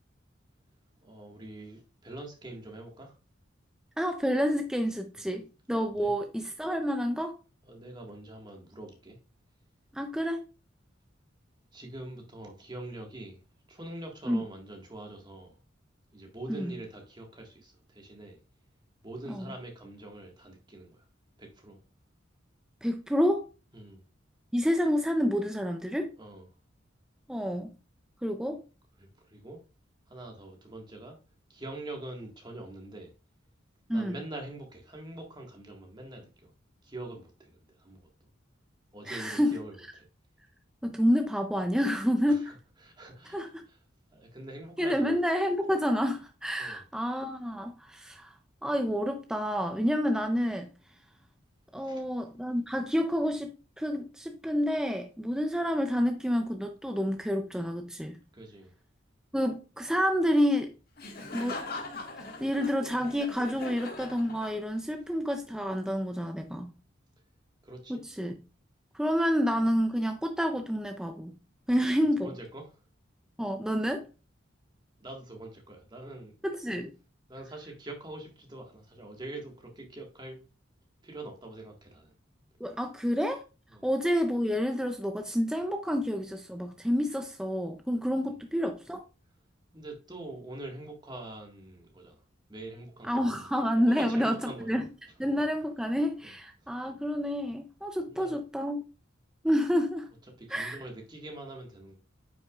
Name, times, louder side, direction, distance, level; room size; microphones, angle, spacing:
voice 1, 1.0-3.2 6.0-6.1 7.6-9.2 11.7-13.4 13.7-15.6 16.1-18.4 19.0-21.0 21.4-21.8 23.7-24.0 26.2-26.4 29.0-29.6 30.1-31.2 31.5-33.1 33.9-36.5 36.8-38.0 38.9-40.0 42.3-42.5 42.8-43.4 43.7-43.8 44.1-45.1 46.6-46.8 51.8-52.0 58.3-58.7 67.6-68.0 72.2-72.7 75.0-76.3 77.3-80.4 81.0-82.1 83.7-83.9 89.7-92.2 92.5-93.5 94.0-94.8 96.2-96.3 98.1-98.3 100.4-102.0, right 2 dB, 25° right, 1.7 m, -44 dB
voice 2, 4.0-7.4 9.9-10.4 14.3-14.4 16.5-16.8 19.3-19.5 22.8-23.5 24.5-26.1 27.3-27.7 28.2-28.6 33.9-34.2 39.0-39.6 40.8-42.5 43.3-43.6 44.8-48.3 48.6-50.7 51.7-53.5 53.8-58.2 59.3-60.7 61.3-61.6 62.2-66.7 67.9-68.4 68.9-71.4 71.7-72.3 73.4-74.1 76.4-76.9 82.6-83.4 83.8-89.0 93.0-94.4 94.7-94.9 95.2-98.8 99.4-100.1 100.5-100.8, equal, 5° right, 0.5 m, -29 dB
Laughter, 61.0-64.9, left 2 dB, 50° left, 1.8 m, -41 dB
9.1 x 5.9 x 2.4 m
head